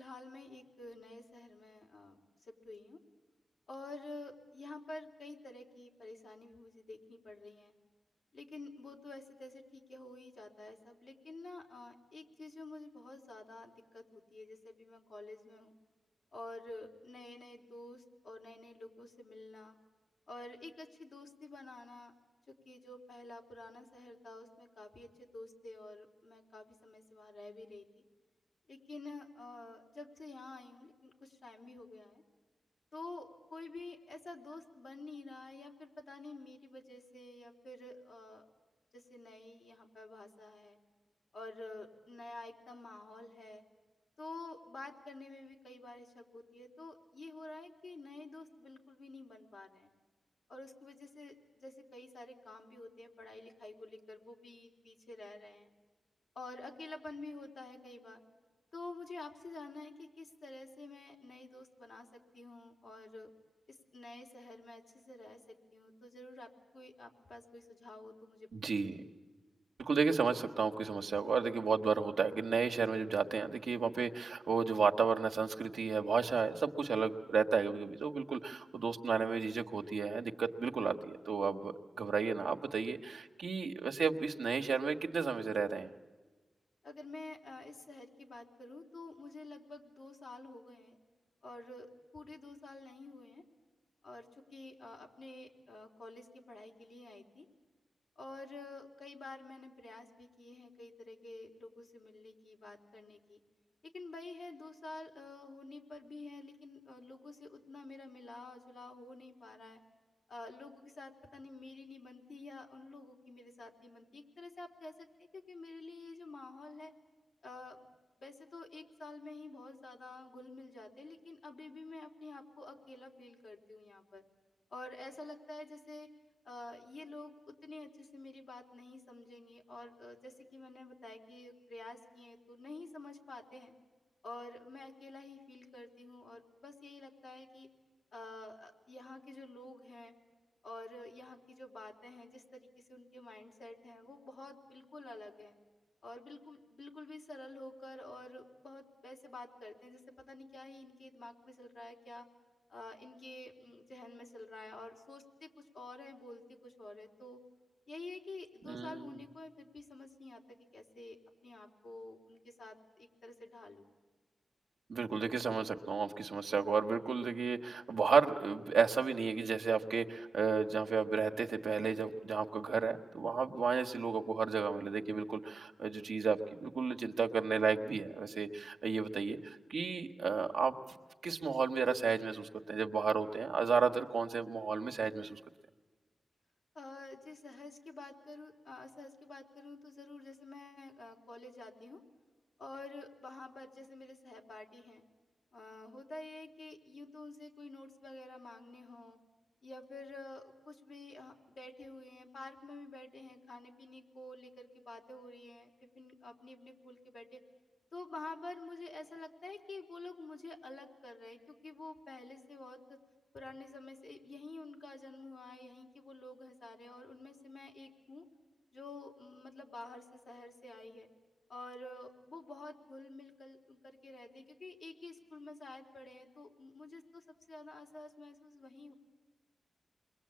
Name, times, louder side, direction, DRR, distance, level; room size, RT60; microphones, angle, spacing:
voice 1, 0.0-2.2 2.6-3.0 3.7-7.7 8.3-15.7 16.3-19.8 20.3-22.1 22.5-28.0 28.7-32.2 32.9-38.4 38.9-40.8 41.3-43.6 44.2-49.9 50.5-55.7 56.4-58.2 58.7-63.3 63.7-68.5 86.8-91.0 91.4-93.4 94.0-97.5 98.2-103.4 103.9-109.8 110.3-115.1 115.3-116.9 117.4-117.9 118.2-124.2 124.7-126.1 126.4-133.7 134.2-137.7 138.1-140.1 140.6-145.6 146.0-152.2 152.7-157.4 157.9-161.2 161.4-163.9 186.7-192.0 192.6-195.0 195.5-199.2 199.6-207.4 207.9-213.0 213.3-218.2 218.7-221.1 221.5-228.9, left 2 dB, 70° left, 1 dB, 3.9 m, -50 dB
voice 2, 68.5-69.0 69.8-85.9 158.6-159.0 164.9-180.7 181.2-185.4, right 5 dB, 85° right, 3 dB, 1.5 m, -33 dB
28.5 x 22.5 x 8.7 m, 1.3 s
cardioid pair, 60°, 0 cm